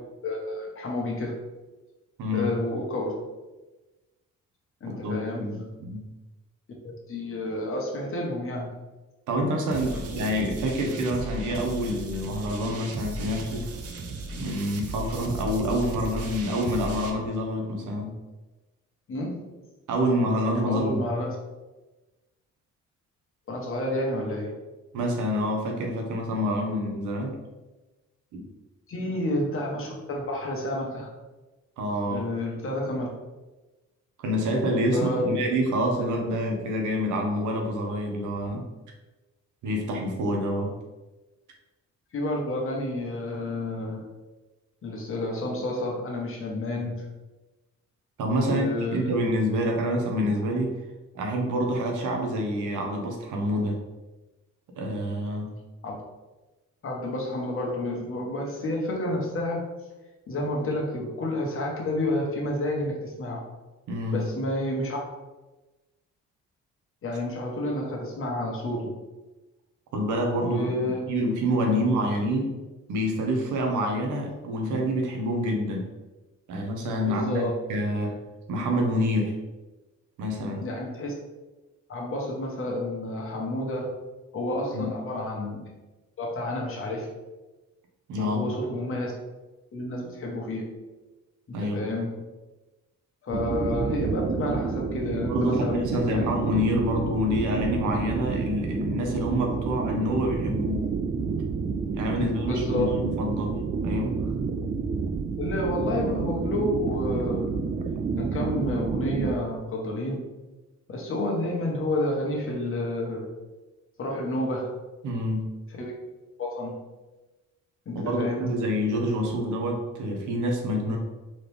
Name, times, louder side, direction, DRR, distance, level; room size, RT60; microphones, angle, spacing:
voice 1, 0.2-1.4 2.3-3.1 4.8-5.5 6.8-8.8 9.8-10.0 19.1-19.4 20.7-21.4 23.5-24.6 28.9-31.1 32.1-33.1 34.9-35.2 42.1-44.0 44.8-47.1 48.3-49.1 55.8-55.9 56.8-59.7 60.3-63.5 64.1-65.0 67.0-68.9 70.4-71.0 77.1-77.5 80.6-81.1 81.9-84.0 84.3-85.7 86.2-87.1 88.1-89.1 89.7-90.7 91.5-92.3 93.2-96.2 102.2-102.9 105.4-107.5 108.2-110.3 110.9-113.3 114.0-114.8 115.7-115.9 116.4-116.8 117.9-118.5, left 1 dB, 45° left, -1 dB, 1.2 m, -30 dB
voice 2, 2.2-2.6 4.9-6.0 9.3-13.7 14.4-18.1 19.9-21.0 24.9-27.4 28.3-28.5 31.8-32.2 34.2-38.6 39.6-40.7 48.2-50.7 51.1-53.8 54.8-55.5 63.9-64.2 69.9-72.5 72.9-75.9 76.5-78.2 78.5-79.3 80.2-80.7 84.7-84.9 88.1-88.6 91.5-91.9 95.2-100.9 101.9-104.1 115.0-115.5 117.9-121.0, equal, 80° right, 2 dB, 1.0 m, -27 dB
sound 1, 9.7-17.1, right 2 dB, 50° right, 0.7 m, -36 dB
sound 2, 93.3-109.4, right 5 dB, 25° right, 0.3 m, -29 dB
4.1 x 3.2 x 3.4 m, 1.1 s
cardioid pair, 90°, 30 cm